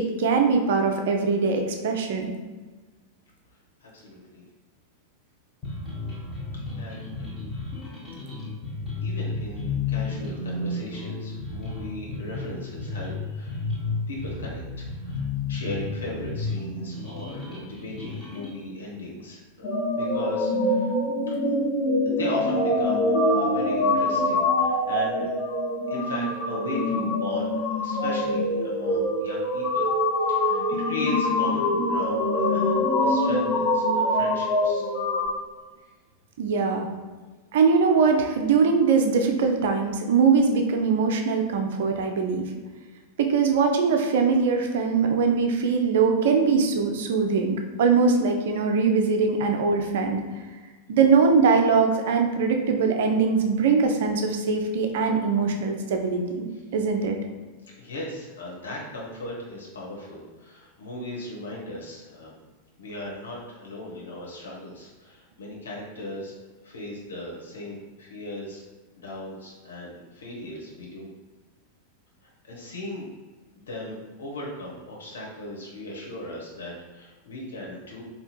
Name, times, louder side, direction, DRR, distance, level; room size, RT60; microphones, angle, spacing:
voice 1, 0.0-2.3 36.4-36.9 37.5-42.5 43.2-50.2 50.9-57.2, right 5 dB, 55° right, 4 dB, 0.4 m, -22 dB
voice 2, 3.8-4.4 6.7-7.3 9.0-13.7 14.1-20.9 22.0-25.3 25.9-29.9 30.2-34.9 35.8-35.9 56.5-56.6 57.6-62.3 62.8-68.6 69.0-71.1 72.2-73.1 73.5-78.0, left 1 dB, 70° left, -3 dB, 0.9 m, -37 dB
sound 1, 5.6-18.6, left 3 dB, 10° left, 1.2 m, -32 dB
sound 2, 19.6-35.3, left 1 dB, 45° left, 1.2 m, -24 dB
4.3 x 2.7 x 2.2 m, 1.3 s
figure-of-eight pair, 90°, 0 cm